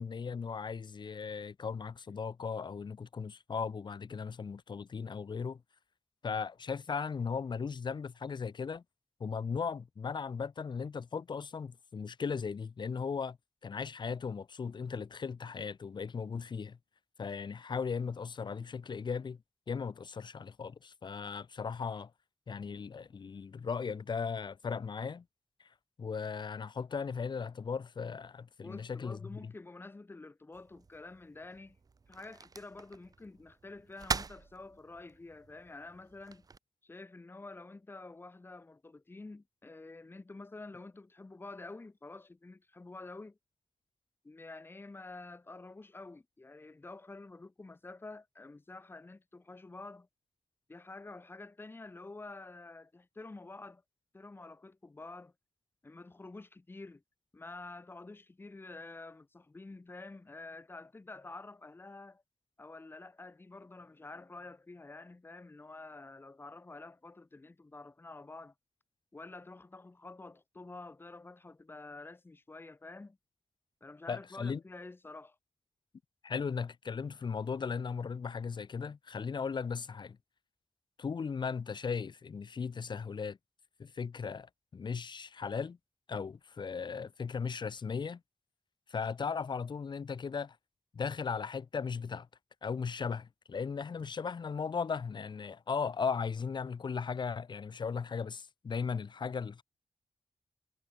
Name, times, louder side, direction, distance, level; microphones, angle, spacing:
voice 1, 0.0-5.6 6.2-8.8 9.2-13.4 13.6-16.8 17.2-19.4 19.7-22.1 22.5-25.2 25.6-25.7 26.0-29.5 74.1-74.6 76.2-80.2 81.0-83.4 83.8-85.8 86.1-88.2 88.9-90.6 90.9-92.3 92.6-99.6, left 5 dB, 55° left, 2.0 m, -37 dB
voice 2, 28.6-31.8 32.1-36.5 36.8-43.4 44.2-50.1 50.7-53.8 54.1-55.3 55.8-57.0 57.3-62.2 62.6-68.5 69.1-73.2 73.8-75.4, left 3 dB, 25° left, 1.9 m, -49 dB
sound 1, 30.5-36.6, right 4 dB, 40° right, 1.5 m, -43 dB
wide cardioid pair, 130°, 9 cm